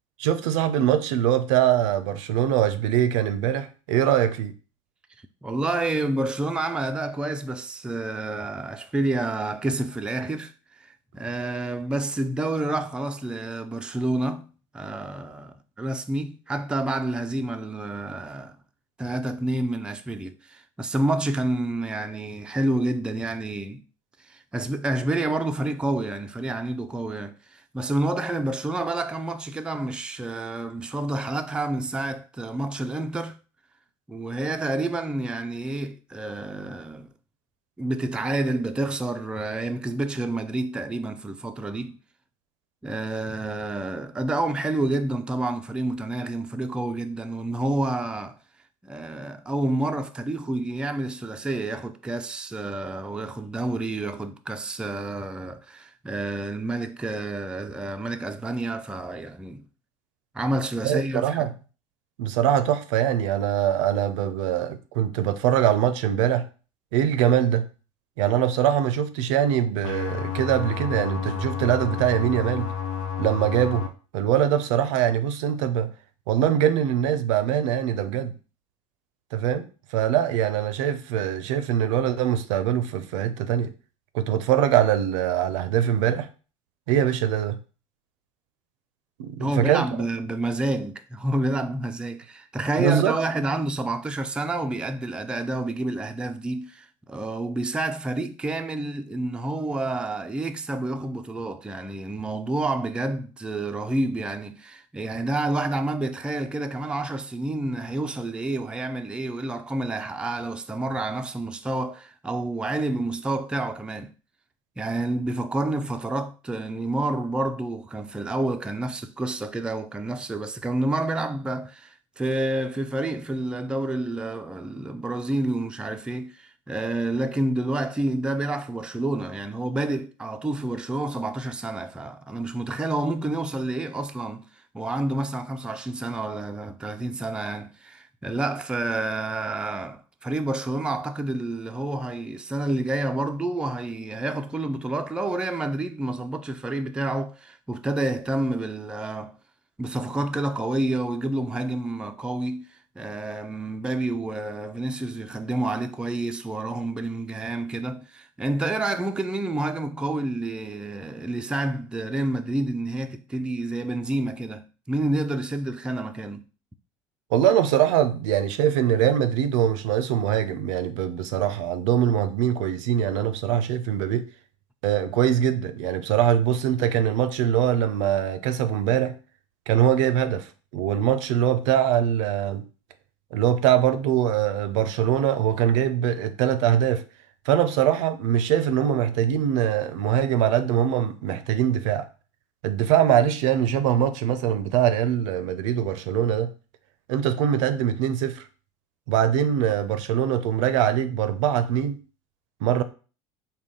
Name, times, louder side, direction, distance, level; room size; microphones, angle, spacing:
voice 1, 0.2-4.5 60.8-61.5 62.2-66.5 66.9-67.7 68.2-72.7 73.2-73.9 74.1-75.9 76.3-78.3 79.3-83.7 84.1-86.3 86.9-87.6 89.2-89.9 92.8-93.2 167.3-174.3 174.8-179.2 179.7-182.6 183.3-187.0 187.5-192.1 192.6-196.5 197.1-198.5 199.1-202.0 202.6-202.8, right 10 dB, 75° right, 0.5 m, -22 dB
voice 2, 5.2-18.6 19.0-23.8 24.2-33.4 34.1-37.1 37.8-42.0 42.8-48.3 48.8-59.7 60.3-61.5 89.4-114.1 114.8-149.3 149.8-166.5, right 2 dB, 5° right, 0.3 m, -29 dB
sound 1, 69.8-73.9, left 7 dB, 75° left, 0.6 m, -30 dB
3.7 x 2.2 x 3.7 m
hypercardioid pair, 80°, 16 cm